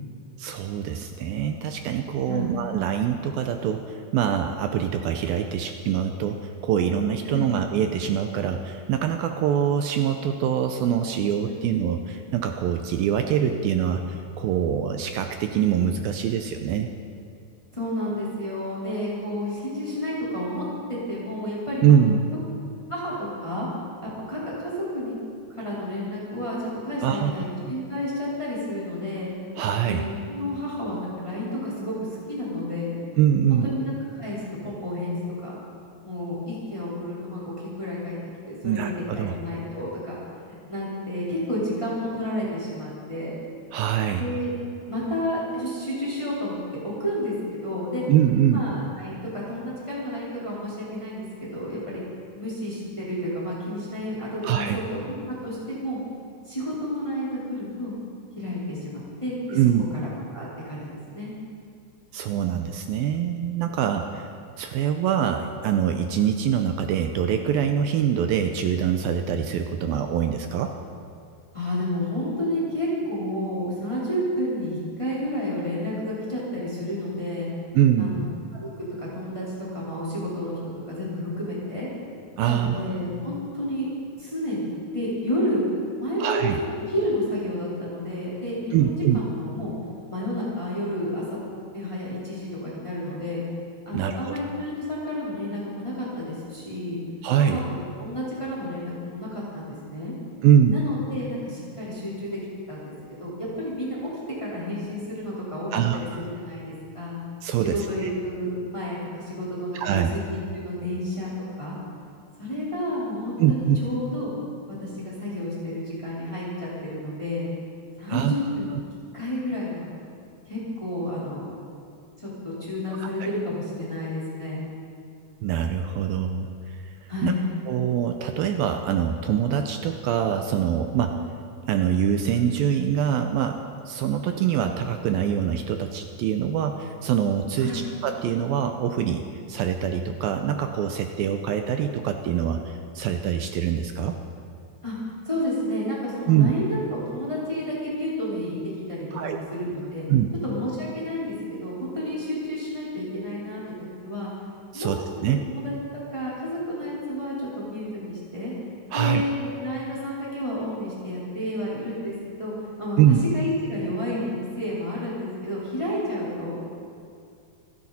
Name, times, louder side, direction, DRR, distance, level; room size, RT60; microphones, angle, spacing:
voice 1, 0.4-16.9 21.8-22.3 27.0-27.3 29.6-30.0 33.2-33.7 38.6-39.4 43.7-44.3 48.1-48.7 54.4-54.8 59.5-59.8 62.1-64.3 64.6-70.7 77.7-78.3 82.4-82.9 86.2-86.6 88.7-89.2 93.9-94.3 97.2-97.6 100.4-100.8 105.7-106.0 107.4-108.1 109.7-110.1 113.4-113.8 118.1-118.3 125.4-126.5 127.2-127.3 127.7-131.1 131.7-133.6 133.9-137.7 138.0-144.2 146.3-146.5 149.1-149.4 150.1-150.3 154.7-155.4 158.9-159.2 163.0-163.2, right 9 dB, 80° right, 6 dB, 2.3 m, -24 dB
voice 2, 17.7-22.0 22.9-23.7 24.0-25.2 25.5-29.3 29.8-33.0 33.5-35.5 36.0-38.2 38.5-40.2 40.5-43.4 44.1-44.5 44.9-48.0 48.5-52.0 52.3-55.2 55.4-56.0 56.5-57.9 58.4-59.6 59.9-60.9 61.1-61.3 71.5-77.5 78.0-78.2 78.5-79.4 79.7-80.6 80.9-81.9 82.5-83.9 84.2-85.6 86.0-89.7 90.1-91.4 91.7-93.4 93.9-97.0 97.4-97.6 98.0-100.1 100.7-102.4 102.7-102.9 103.2-107.2 107.6-111.3 111.6-111.8 112.4-114.3 114.8-117.5 118.0-118.7 119.1-119.9 120.5-121.5 122.2-124.6 127.1-127.4 131.0-131.2 137.6-137.8 144.8-144.9 145.2-150.0 150.4-154.3 154.7-158.5 158.9-163.0 163.3-166.6, left 1 dB, 5° left, -8 dB, 3.6 m, -30 dB
27.5 x 11.0 x 4.2 m, 2.5 s
omnidirectional pair, 4.6 m